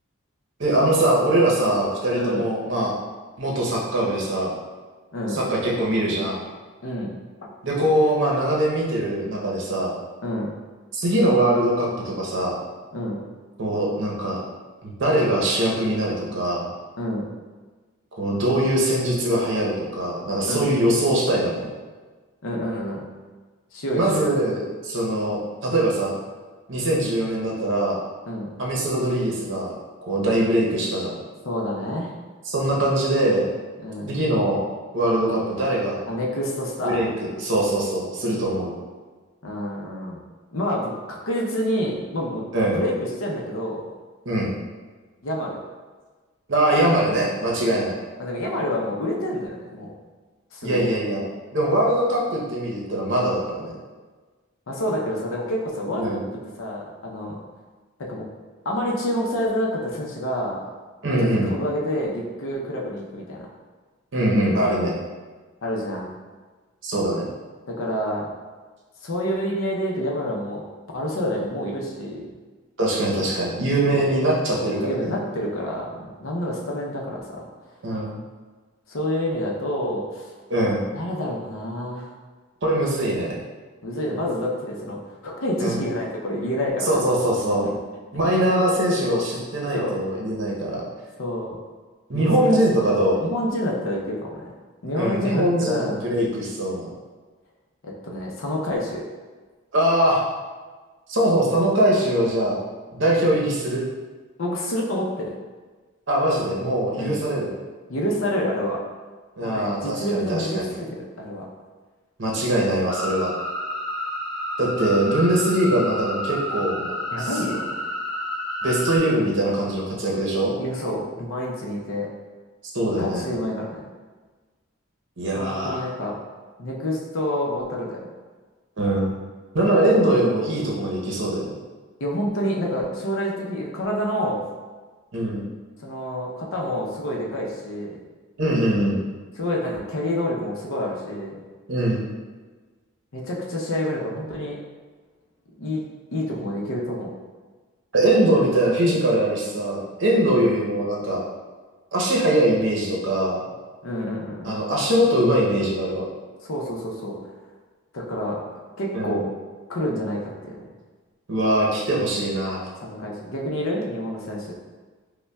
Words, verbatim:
で、あのさ、俺らさ、二人とも、まあ、元サッカー部でさ、サッうん、カー結構見るじゃん。うん、で、こう、まあ、長年見てる中でさ、うん、次のワールドカップとかさ、うん、こう、なんか、誰が主役になるとか、うん、こう、どういう戦術が流行るとか、なんかそういううん、予想したいなと思うん、うん、うん。しようう。よ、ましよず、その、例えばさ、にせんじゅうよねんだったら、う。うん、アメス・ロドリゲスが、こう、大ブレイクしたじゃん。そうだね。そんな感じで、うん。次のワールドカップ誰があ、ネクストスタブレイク、そうそうそう、すると思う。ー。うん。まあ、僕確実に、まあ、もうブレイクしてんだけど、うん。うん。ヤマル。ああ、ヤマルね。間違いない。あ、だからヤマルはもう売れてんだよね、もう。すいやでに。いやいや。でもワールドカップって意味で言ったらまだだからね。まあ、そうだけどさ、でも結構さ、ワールドカップっうん。てさ、あの、なんかもう、あまり注目されてなかった選手が、うんうめちゃくちゃ株ん。上げてビッグクラブに行くみたいな、うんうん。あれね。あるじゃん。そうだね。だから、そういう意味合いで言うと、山名もバルセロナにもういるし、確かに確かに。有名になっちゃってるからね。有名になってるから、なんならスタメンだからさ、うん。そういう意味だと、うん。誰だろうな。これむずいね。むずいね。まずだって、その、深い知識がないとこれ言えないからさ、そうそうそうそう。マイ日ナー選手を知ってないとそ言えないから。う、そう、日本人難しい。とかど日本人だったらいけるかもね。日う？うん、日本人だっ本人たら、ブレイクしそうな。えっとね、佐野海舟。ああ、そもそも佐野海舟をじゃあ、代表入りする？僕すると思ってる。あ、マジでもう許される？許される、あれは。もうね、ああ、確かに実力が確かに。見えすぎてる、あれは。間違いないわ、それは。だって、ブンデスリーガの中でも結構、やばいよ。ベストイレブンみたいな感じの活躍でしょ？いや、そう、毎日にいて、そうだよガチでうまね。いからね。いや本当になんー、か、ネクストバトルだよ。うん。なんなら遠藤よりもいいとこまで行きそうだよ。いや、本当になんか将来的、体の、うん。その、肩もすごいでかいし、うんうんすごいなんかキャリー能力もすごいあるし、うん。うん。めちゃくちゃ試合があれば、本当にいい、いいとこまでいけると思遠藤みたいなフィジカルあるしさ、遠藤よりもなんか、足速いイメージとか、う。うんうんうん。あの、足元上手いイメージがあるわ。そうそうそうそう。だから、結うん。構来るんじゃないかっていうね。うわー、来てほしいな。その会社。逆にいる日本の選手。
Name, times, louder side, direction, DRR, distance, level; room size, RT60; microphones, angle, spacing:
voice 1, 0.6-2.9 3.4-4.5 5.3-6.5 7.6-10.0 10.9-12.6 13.6-14.4 14.8-16.7 18.1-21.7 24.0-24.6 24.8-26.1 26.7-28.0 28.6-29.7 30.0-31.2 32.5-33.5 34.1-34.6 34.9-36.0 36.8-38.7 42.5-42.8 44.2-44.5 46.5-47.9 50.6-51.2 51.5-53.7 56.0-56.2 61.0-61.5 64.1-65.0 66.8-67.3 72.8-75.2 77.8-78.2 80.5-80.8 82.6-83.4 85.6-85.8 86.8-87.7 88.1-90.8 92.1-93.2 94.9-96.9 99.7-100.2 101.1-102.6 103.0-103.9 106.1-107.5 109.4-110.7 112.2-113.3 114.6-116.9 117.2-117.4 118.6-120.5 122.7-123.3 125.2-125.8 128.8-129.1 129.5-131.5 135.1-135.4 138.4-139.0 141.7-142.1 147.9-151.2 151.9-153.5 154.4-156.0 158.9-159.2 161.3-162.6, right 1 dB, 55° right, -3 dB, 0.7 m, -22 dB
voice 2, 6.8-7.2 7.4-7.5 10.2-10.6 12.9-13.2 17.0-17.3 20.5-20.7 22.4-23.0 23.7-24.3 28.3-28.5 31.4-32.1 33.8-34.1 36.0-37.0 39.4-40.2 40.5-42.4 42.7-43.8 45.2-45.6 48.2-49.9 50.5-50.9 54.7-57.4 58.0-58.3 58.6-60.7 61.1-63.5 65.6-66.1 67.7-68.3 69.0-70.6 70.9-72.3 73.9-74.1 74.6-77.5 78.9-80.3 80.9-82.1 83.8-87.0 89.7-90.0 91.2-91.6 92.1-92.8 93.2-94.5 94.8-96.0 97.8-99.0 104.4-105.3 107.0-107.2 107.9-108.8 109.4-111.5 117.1-117.8 120.6-122.1 123.0-123.8 125.3-126.2 126.6-128.1 129.8-130.0 132.0-134.4 135.8-138.0 139.4-141.3 143.1-144.6 145.6-145.8 146.1-147.1 150.3-150.5 153.8-154.6 156.4-157.2 157.9-159.3 159.7-160.6 162.8-164.5, equal, 70° left, -2 dB, 0.6 m, -28 dB
sound 1, 112.9-119.0, equal, 20° left, 1.1 m, -30 dB
5.3 x 2.2 x 2.2 m, 1.4 s
head